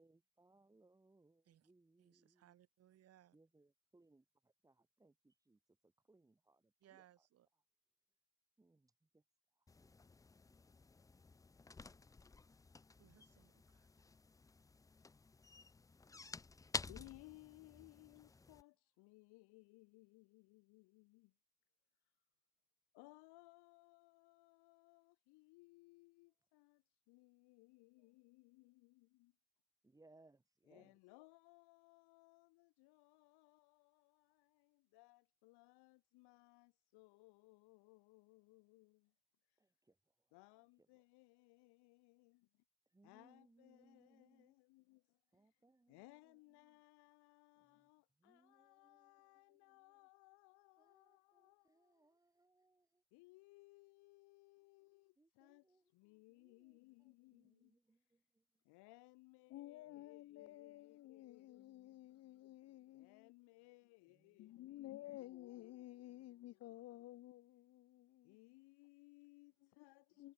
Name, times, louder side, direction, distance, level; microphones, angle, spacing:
voice 1, 0.0-2.5 3.3-7.1 8.6-9.2 9.6-9.9 10.2-11.5 29.8-31.0 39.6-40.3 40.9-41.0 42.9-44.5 45.3-46.8 47.6-47.9 48.2-50.1 50.8-53.0 55.2-55.9 56.3-58.4 59.9-60.0 60.3-63.0 64.1-65.1 66.1-66.2, right 2 dB, 10° right, 7.6 m, -73 dB
voice 2, 2.0-3.4 6.8-7.5 13.0-13.9, right 12 dB, 35° right, 2.7 m, -68 dB
hollow wood door open then close, 9.7-18.6, left 4 dB, 10° left, 0.6 m, -52 dB
voice 3, 16.8-21.3 22.9-29.3 30.7-39.1 39.4-39.6 40.3-42.6 43.0-52.2 53.1-57.7 58.1-58.2 58.6-62.0 62.9-66.7 68.2-70.3, left 24 dB, 65° left, 5.5 m, -65 dB
voice 4, 59.5-63.3 64.4-68.4 70.2-70.3, left 15 dB, 35° left, 0.9 m, -53 dB
cardioid pair, 170°, 43 cm